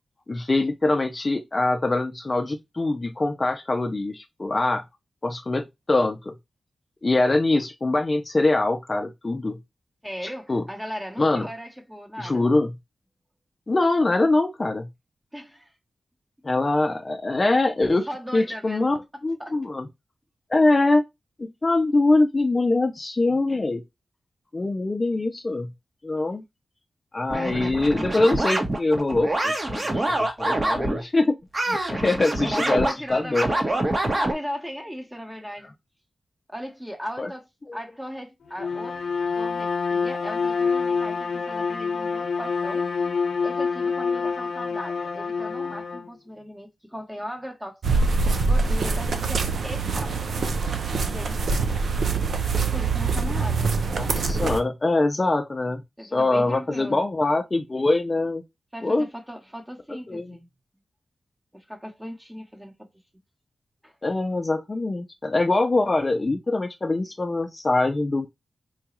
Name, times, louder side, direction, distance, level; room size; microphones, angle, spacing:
voice 1, 0.3-4.8 5.2-6.3 7.0-9.6 10.2-10.6 11.2-11.5 12.2-12.7 13.7-14.9 16.4-19.9 20.5-21.0 21.4-23.8 24.5-25.7 26.0-26.4 27.1-31.3 31.7-33.5 37.2-37.3 37.7-37.8 53.9-58.4 58.8-59.1 60.1-60.4 64.0-68.3, left 2 dB, 30° left, 0.4 m, -23 dB
voice 2, 10.0-12.5 15.3-15.7 18.1-18.9 19.4-19.6 31.9-32.0 32.5-33.9 34.2-35.7 36.5-37.5 37.7-39.0 39.3-42.9 43.4-48.0 48.5-50.1 51.1-51.6 52.6-53.7 56.0-57.1 58.7-60.5 61.5-62.9 63.8-63.9, equal, 10° right, 0.9 m, -37 dB
sound 1, 27.3-31.0 31.5-34.3, right 1 dB, 35° right, 0.9 m, -26 dB
Bowed string instrument, 38.5-46.1, left 5 dB, 90° left, 0.6 m, -27 dB
sound 2, 47.8-54.6, right 4 dB, 85° right, 0.5 m, -24 dB
3.8 x 2.3 x 2.9 m
wide cardioid pair, 90°, 0 cm